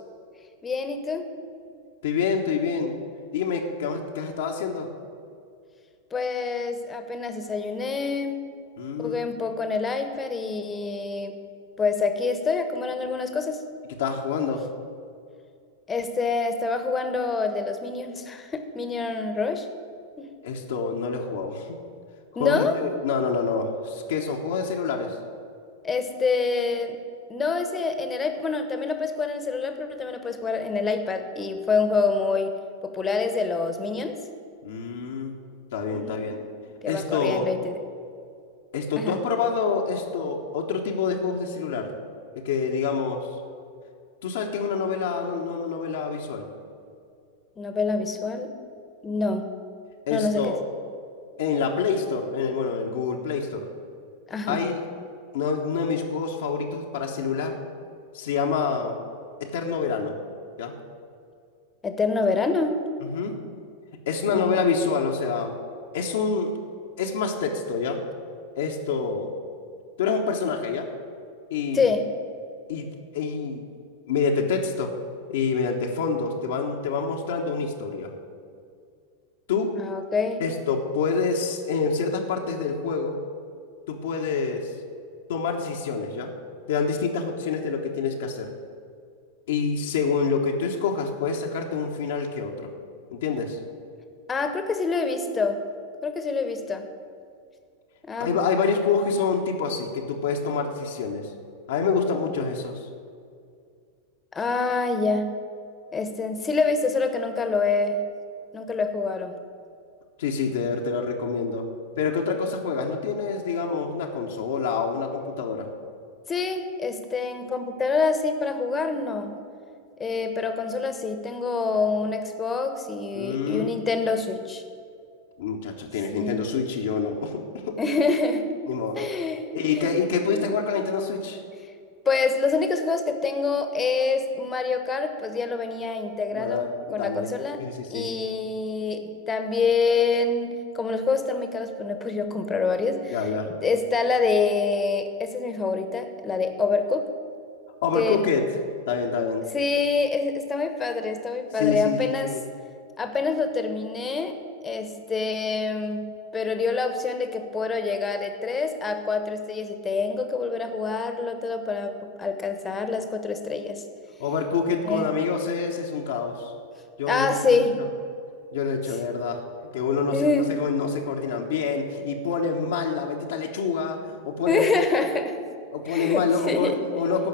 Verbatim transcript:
Bien, ¿y tú? Estoy bien, estoy bien. Dime, ¿qué, qué has estado haciendo? Pues apenas desayuné, jugué un Mm, poco en el iPad y pues aquí estoy acomodando algunas cosas. ¿Qué estabas jugando? Este, estaba jugando el de los Minions, Minion Rush. Esto no lo he jugado. ¿Juegos ¿No? de... No, no, no, no. ¿Qué son? ¿Juegos de celulares? Este, no, ese en el iPad, bueno, también lo puedes jugar en el celular, pero también lo puedes jugar en el iPad y fue un juego muy popular, es de los Minions, Mm, está bien, está bien. que va corriendo y te... Esto... Esto, ¿tú has Ajá. probado esto, otro tipo de juegos de celular? Que digamos... ¿Tú sabes que es una novela, una novela visual? ¿Novela visual? No, no, no sé qué es. Esto, en la Play Store, en el- bueno, en el Google Play Store, Ajá. hay uno, uno de mis juegos favoritos para celular, se llama Eterno Verano, ¿ya? ¿Eterno verano? Ujú. Es una novela Mm, visual, o sea, es un, es más texto, ¿ya? Esto, tú eres un personaje, ¿ya? sí. Y, y, y mediante texto y mediante fondos te van, te van mostrando una historia. Ah, ok. Tú, esto, puedes, en ciertas partes del juego, tú puedes tomar decisiones, ¿ya? Te dan distintas opciones de lo que tienes que hacer. Y según lo que tú escojas, puedes sacarte un final que otro. ¿Entiendes? Ah, creo que sí lo he visto. Creo que sí lo he visto. Hay, va- hay Ah, varios juegos que son tipo así, que tú puedes tomar decisiones. A mí me gustan mucho esos. ah, ya. Este, sí lo he visto, solo que nunca lo he, nunca lo he jugado. Sí, sí, te, te lo recomiendo. Pero ¿qué otra cosa juegas? ¿No tienes, digamos, una consola o una computadora? Sí, este, en computadora sí para jugar, no. Eh, pero consola sí. Tengo un Xbox y, y un Nintendo Mm, Switch. muchacho, tienes Nintendo Sí. Switch y yo no. Ni modo. ¿Y qué, y qué pudiste jugar con Nintendo Switch? Pues los únicos juegos que tengo es Mario Kart, pues ya lo venía integrado Bueno, con la dale. consola. Sí, sí, sí. Y también, como los juegos están muy caros, pues no he podido comprar varios. Ya, ya. Está la de, esta es mi favorita, la de Overcooked, que Overcooked. Está bien, está sí, bien. es- está muy padre, está muy Sí, padre. sí, sí, Apenas, sí. apenas lo terminé, este, pero dio la opción de que puedo llegar de tres a cuatro estrellas y tengo que volver a jugarlo todo para alcanzar las cuatro estrellas. Overcooked con Eh, amigos es, es un caos. Yo, yo, ah, yo lo he sí. hecho. Yo lo he hecho, de verdad. Que uno no se, no se, no se coordinan bien y ponen mal la bendita lechuga o ponen, o ponen mal lo- o, o Sí. no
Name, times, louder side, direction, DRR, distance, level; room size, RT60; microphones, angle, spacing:
voice 1, 0.6-1.3 6.1-8.4 9.0-11.3 11.8-13.6 15.9-19.7 20.2-20.3 22.3-22.8 25.8-27.0 27.3-32.5 32.8-34.2 35.9-36.3 36.8-37.8 39.0-39.2 47.6-48.5 49.0-49.5 50.1-50.5 54.3-54.6 61.8-62.8 64.3-64.6 71.7-72.0 79.8-80.5 94.3-95.6 96.0-96.9 98.0-98.4 104.3-105.3 105.9-108.0 108.5-109.3 116.3-119.3 120.0-124.6 126.1-126.4 127.8-128.5 129.0-129.4 129.7-130.0 130.3-130.5 132.0-136.6 136.9-137.6 137.9-143.2 143.6-147.1 147.9-148.3 149.5-152.3 153.0-154.4 154.6-163.8 164.8-165.1 167.1-167.8 170.1-170.5 174.5-175.4 175.9-177.0, left 4 dB, 20° left, 7 dB, 1.2 m, -26 dB
voice 2, 2.0-3.0 3.3-4.9 8.8-9.2 14.0-14.7 20.4-21.8 22.4-25.2 34.6-35.3 35.7-36.4 36.9-37.5 38.7-41.9 42.3-43.3 44.2-46.5 50.1-50.6 51.4-53.7 54.5-54.8 55.3-57.6 58.1-59.0 59.4-60.1 60.6-60.8 63.0-63.4 64.1-65.5 65.9-66.5 67.0-68.0 68.6-69.3 70.0-70.9 71.5-71.9 72.7-73.6 74.1-74.9 75.3-78.1 79.5-79.7 80.4-83.2 83.9-84.7 85.3-86.3 86.7-88.5 89.5-92.7 93.1-93.6 98.2-101.3 101.7-102.8 110.2-111.7 112.0-115.7 123.2-123.7 125.4-127.8 128.7-129.1 129.5-131.4 136.3-137.3 137.6-138.0 143.1-143.5 147.8-148.5 148.9-149.5 151.6-152.4 164.2-166.5 167.0-167.8 168.5-169.4 169.7-174.7 175.7-177.3, left 5 dB, 60° left, 1 dB, 1.2 m, -27 dB
14.0 x 5.8 x 8.6 m, 2.3 s
figure-of-eight pair, 90°, 0 cm